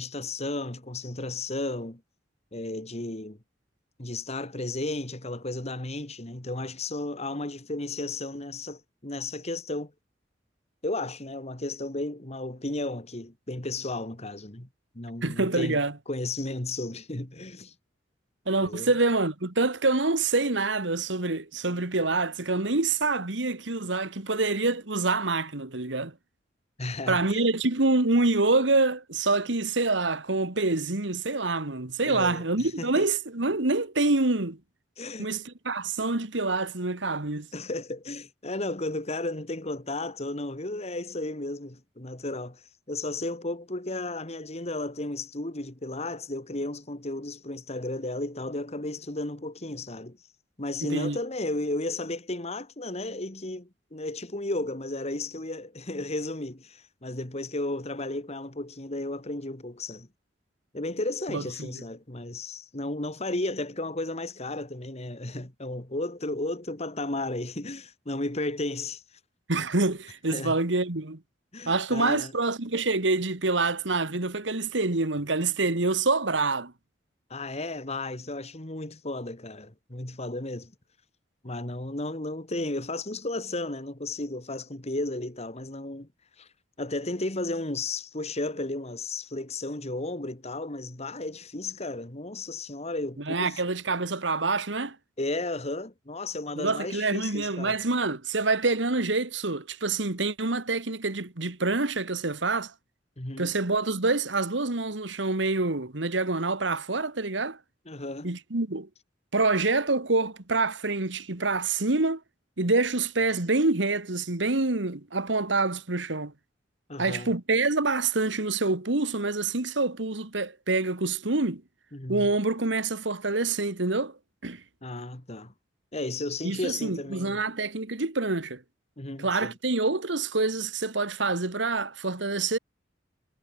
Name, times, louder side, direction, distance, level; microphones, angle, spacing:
voice 1, 0.0-2.0 2.5-3.4 4.0-9.9 10.8-14.7 15.0-17.7 18.6-19.0 26.8-27.4 32.0-33.0 35.0-35.4 37.5-50.2 50.6-60.1 60.7-69.0 70.3-70.6 71.5-72.3 77.3-80.7 81.4-86.1 86.4-86.5 86.8-93.6 95.2-97.8 103.2-103.5 107.9-108.3 116.9-117.3 121.9-122.3 124.8-125.5 125.9-127.4 129.0-129.5, left 2 dB, 35° left, 2.4 m, -34 dB
voice 2, 15.2-15.9 18.5-26.1 27.1-34.6 35.2-37.5 50.8-51.2 61.3-61.8 69.5-71.2 71.7-76.7 93.2-95.0 96.6-102.7 103.4-107.6 108.2-108.9 109.3-112.2 112.6-116.3 117.0-121.6 122.1-124.6 126.4-128.6 129.2-132.6, right 3 dB, 85° right, 2.0 m, -26 dB
head